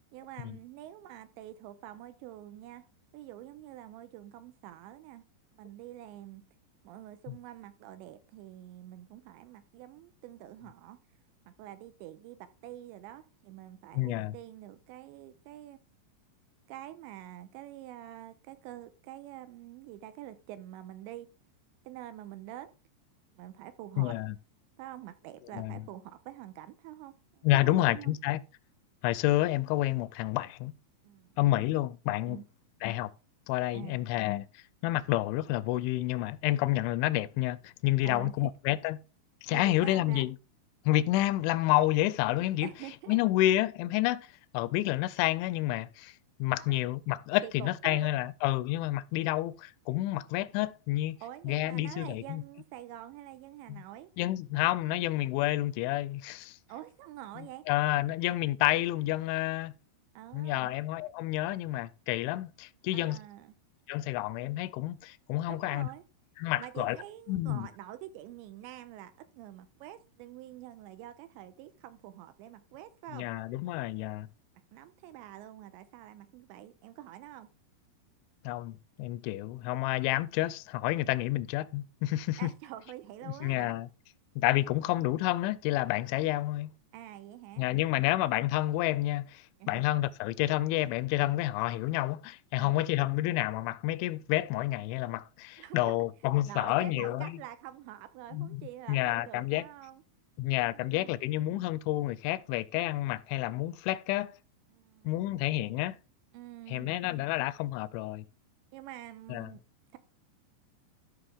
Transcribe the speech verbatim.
Nhưng mà Ừm. nếu mà tùy thuộc vào môi trường nha, ví dụ giống như là môi trường công sở nè, mình đi làm, mọi người Ừm. xung quanh mặc đồ đẹp thì mình cũng phải mặc giống tương tự họ, hoặc là đi tiệc, đi party đồ đó, thì mình phải ưu Yeah. tiên được cái cái cái mà cái, a, cái cơ cái, a, cái gì ta, cái lịch trình mà mình đi, cái nơi mà mình đến, mình phải phù hợp, Yeah. phải hông? Mặc đẹp là phải Yeah. phù hợp với hoàn cảnh, phải hông? Bạn Yeah, có đúng rồi, nghĩ chính hông? xác. Hồi xưa á em có quen một thằng bạn Ừm. ở Mỹ luôn, bạn Ừm. đại học qua đây, À. em thề nó mặc đồ rất là vô duyên nhưng mà em công nhận là nó đẹp nha, nhưng đi đâu À, nó cũng mặc vest á, chả Việt hiểu để Nam làm hả? gì. Việt Nam làm màu dễ sợ luôn, em, kiểu, thấy nó weird á, em thấy nó ờ, biết là nó sang á nhưng mà mặc nhiều mặc ít Kỳ thì nó cục, đúng sang hông? hơn là ừ, nhưng mà mặc đi đâu cũng mặc vest hết, như Ủa, nhưng ra mà đi nó siêu là thị cũng dân Sài Gòn hay là dân Hà Nội? Dân hông, nó dân miền quê luôn chị ơi. Ủa, sao ngộ vậy? Ờ, nó dân miền Tây luôn, dân, a, ờ, À. em hông em hông nhớ nhưng mà kỳ lắm, chứ dân S À. dân Sài Gòn thì em thấy cũng cũng hông Đúng có ăn rồi, ăn mặc, mà chị gọi là thấy ừm. ngồi nội cái chuyện miền Nam là ít người mặc vest nên nguyên nhân là do cái thời tiết không phù hợp để mặc vest, phải hông? Yeah, đúng rồi, yeah. Mặt nóng thấy bà luôn mà tại sao lại mặc như vậy? Em có hỏi nó hông? Hông, em chịu, hông ai dám judge, hỏi người ta nghĩ mình judge. À, trời ơi, vậy luôn á hả? Yeah, tại vì cũng không đủ thân á, chỉ là bạn xã giao thôi. À, vậy hả? Yeah, nhưng mà nếu mà bạn thân của em nha, bạn thân thực sự chơi thân với em, mà em chơi thân với họ, hiểu nhau á, em hông À. có chơi thân với đứa nào mà mặc mấy cái vest mỗi ngày hay là mặc Đúng rồi, đồ công nổi sở vest nhiều mọi á. cách là không hợp rồi, huống chi là môi Yeah, cảm trường, giác phải hông? yeah, cảm giác là, kiểu như, muốn hơn thua người khác về cái ăn mặc hay là muốn flex á, Ừm. muốn thể hiện á, thì Ừm. em thấy nó đã nó đã không hợp rồi. Nhưng mà, Yeah. th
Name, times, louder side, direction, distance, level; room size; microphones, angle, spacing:
voice 1, 0.1-2.9 3.1-5.2 5.5-6.4 6.8-11.0 11.5-15.8 16.7-21.3 21.8-22.7 23.3-24.1 24.8-28.2 31.0-31.4 32.3-32.5 33.7-34.1 38.0-38.5 39.5-40.3 42.6-43.2 46.6-46.7 47.4-48.1 51.2-54.1 56.7-57.7 60.2-60.7 62.9-63.5 65.5-66.0 66.6-73.3 74.7-77.5 82.4-83.7 84.6-84.7 86.9-87.7 89.6-89.8 92.6-92.7 95.6-96.0 96.4-100.0 100.7-101.1 104.7-105.2 106.3-106.9 108.7-109.6, right 13 dB, 85° right, 3.0 m, -46 dB
voice 2, 13.9-14.3 24.0-24.4 25.6-25.8 27.4-28.4 29.0-30.7 31.4-32.4 32.8-33.1 33.5-34.5 34.8-39.0 39.4-40.4 40.9-42.7 43.1-44.3 44.5-46.1 46.4-51.2 51.4-52.4 53.7-53.8 54.2-56.6 57.4-59.7 60.3-63.2 63.9-65.9 66.4-67.0 67.3-67.7 73.1-74.3 78.5-82.5 83.3-83.9 84.4-86.7 87.6-97.4 98.3-99.6 100.4-104.4 105.0-106.0 106.7-108.2 109.3-109.5, left 16 dB, 85° left, 2.9 m, -29 dB
13.0 x 5.8 x 3.6 m
omnidirectional pair, 5.3 m